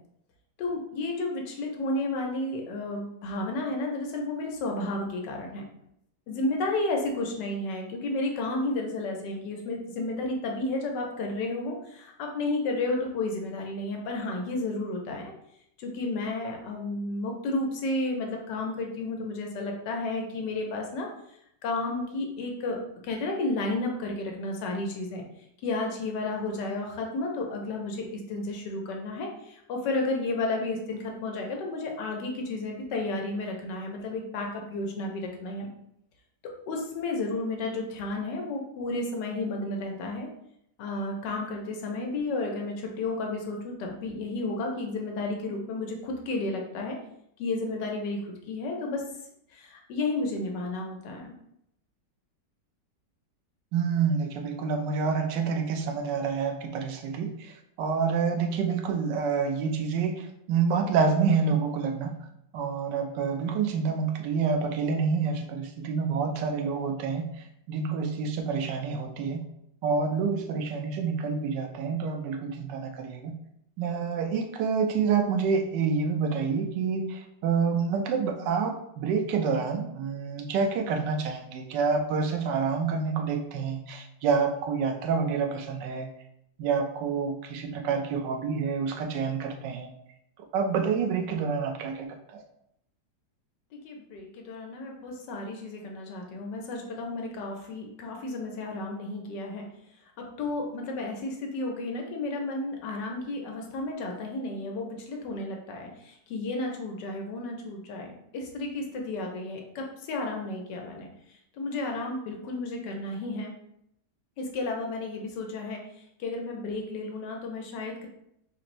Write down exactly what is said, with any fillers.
तो ये जो विचलित होने वाली अ, भावना है ना, दरअसल वो मेरे स्वभाव के कारण है। ज़िम्मेदारी ऐसी कुछ नहीं है, क्योंकि मेरे काम ही दरअसल ऐसे हैं कि उसमें ज़िम्मेदारी तभी है जब आप कर रहे हो, आप नहीं कर रहे हो तो कोई ज़िम्मेदारी नहीं है। पर हाँ, ये ज़रूर होता है, चूँकि मैं अम, मुक्त रूप से मतलब काम करती हूँ, तो मुझे ऐसा लगता है कि मेरे पास ना काम की एक, कहते हैं ना कि लाइन अप करके रखना सारी चीज़ें, कि आज ये वाला हो जाएगा ख़त्म तो अगला मुझे इस दिन से शुरू करना है, और फिर अगर ये वाला भी इस दिन ख़त्म हो जाएगा तो मुझे आगे की चीज़ें भी तैयारी में रखना है, मतलब एक बैकअप योजना भी रखना है। तो उसमें ज़रूर मेरा जो ध्यान है वो पूरे समय ही मग्न रहता है। अ, काम करते समय भी, और अगर मैं छुट्टियों का भी सोचूँ तब भी यही होगा कि एक ज़िम्मेदारी के रूप में मुझे खुद के लिए लगता है कि ये ज़िम्मेदारी मेरी खुद की है, तो बस यही मुझे निभाना होता है। हुँ, देखिए बिल्कुल अब मुझे और अच्छे तरीके से समझ आ रहा है आपकी परिस्थिति और अ, देखिए बिल्कुल अ, ये चीज़ें उम, बहुत लाज़मी है लोगों को लगना और आप अ, बिल्कुल चिंता मत करिए, आप अकेले नहीं हैं ऐसी परिस्थिति में, बहुत सारे लोग होते हैं, जिनको इस चीज़ से परेशानी होती है और लोग इस परेशानी से निकल भी जाते हैं, तो आप बिल्कुल चिंता ना करिएगा। अ, एक चीज़ आप मुझे ए ये भी बताइए कि अ, मतलब आप ब्रेक के दौरान उम, क्या-क्या करना चाहेंगे? क्या आप सिर्फ़ आराम करने को देखते हैं या आपको यात्रा वग़ैरह पसंद है या आपको किसी प्रकार की हॉबी है, उसका चयन करते हैं? तो आप बताइए ब्रेक के दौरान आप क्या-क्या करते हैं? देखिए, ब्रेक के दौरान ना मैं बहुत सारी चीज़ें करना चाहती हूँ। मैं सच बताऊँ, मैंने काफ़ी काफ़ी समय से आराम नहीं किया है। अब तो मतलब ऐसी स्थिति हो गई ना कि मेरा मन आराम की अवस्था में जाता ही नहीं है, वो विचलित होने लगता है कि ये ना छूट जाए, वो ना छूट जाए। इस तरह की स्थिति आ गई है, कब से आराम नहीं किया मैंने। तो मुझे आराम बिल्कुल मुझे करना ही है। इसके अलावा मैंने ये भी सोचा है कि अगर मैं ब्रेक ले लूँ ना, तो मैं शायद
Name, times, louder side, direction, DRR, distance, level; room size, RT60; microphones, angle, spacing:
voice 1, 0.6-5.6 6.3-15.3 15.8-21.1 21.6-25.2 25.6-35.7 36.4-40.3 40.8-47.0 47.4-49.0 49.5-51.3 93.7-99.6 100.0-113.5 114.4-118.1, left 2 dB, 80° left, 1 dB, 1.4 m, -32 dB
voice 2, 53.7-62.1 62.5-67.3 67.7-69.4 69.8-73.3 73.8-86.1 86.6-89.9 90.5-92.4, right 5 dB, 85° right, 4 dB, 1.2 m, -28 dB
4.2 x 3.0 x 2.5 m, 0.77 s
omnidirectional pair, 1.9 m